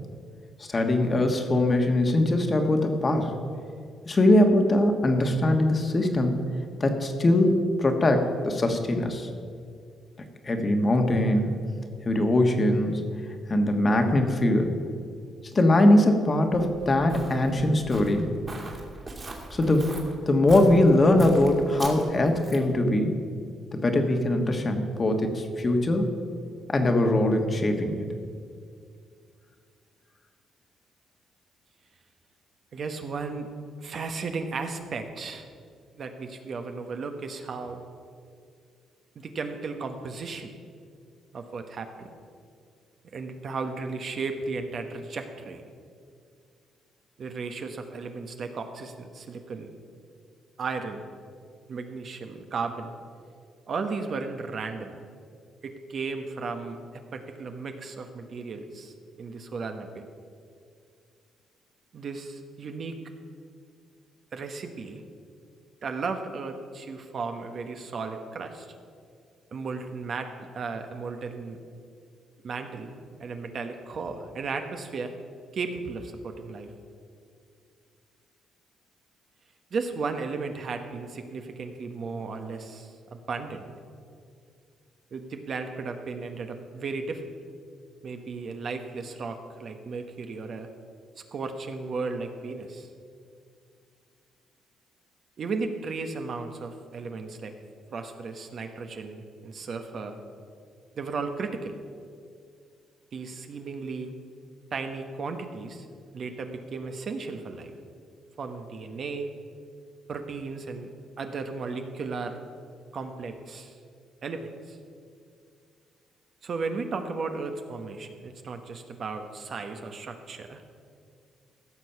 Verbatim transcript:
Studying Earth's formation isn't just about the past, it's really about the understanding the system that still protect the sustain us. Like every mountain, every oceans, and the magnet field. So the line is a part of that ancient story. So the the more we learn about how Earth came to be, the better we can understand both its future and our role in shaping it. I guess one fascinating aspect that which we often overlook is how the chemical composition of Earth happened and how it really shaped the entire trajectory. The ratios of elements like oxygen, silicon, iron, magnesium, and carbon, all these weren't random. It came from a particular mix of materials in the solar nebula. This unique recipe allowed Earth to form a very solid crust, a molten, mat- uh, a molten mantle, and a metallic core, an atmosphere capable of supporting life. Just one element had been significantly more or less abundant. The planet could have been ended up very different. Maybe a lifeless rock like Mercury or a scorching world like Venus. Even the trace amounts of elements like phosphorus, nitrogen, and sulfur, they were all critical. These seemingly tiny quantities later became essential for life, forming D N A, proteins, and other molecular complex elements. So, when we talk about Earth's formation, it's not just about size or structure,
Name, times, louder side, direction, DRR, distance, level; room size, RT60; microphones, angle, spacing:
voice 1, 0.6-3.3 4.0-6.4 6.8-9.3 10.4-11.6 12.0-13.0 13.5-14.7 15.5-18.3 19.5-19.9 20.3-23.2 23.7-26.1 26.7-28.0, left 1 dB, 30° left, 4 dB, 1.4 m, -22 dB
Walk footsteps, 16.5-22.8, right 3 dB, 35° right, 2.3 m, -41 dB
voice 2, 32.7-33.5 33.8-35.5 36.0-37.8 39.1-40.5 41.3-42.1 43.1-45.6 47.2-49.7 50.6-51.1 51.7-52.9 53.7-55.0 55.6-60.0 61.9-63.0 64.3-65.0 65.8-68.7 69.5-71.6 72.4-75.1 75.5-76.7 79.7-83.7 85.1-87.2 88.0-90.7 91.3-92.9 95.4-97.5 97.9-100.2 101.0-101.8 103.1-104.1 104.7-105.9 106.1-107.7 108.4-109.3 110.1-110.9 111.2-112.4 112.9-113.8 114.2-114.8 116.4-120.6, right 4 dB, 55° right, 6 dB, 1.1 m, -35 dB
15.5 x 6.4 x 5.7 m, 2.3 s
cardioid pair, 90°, 0 cm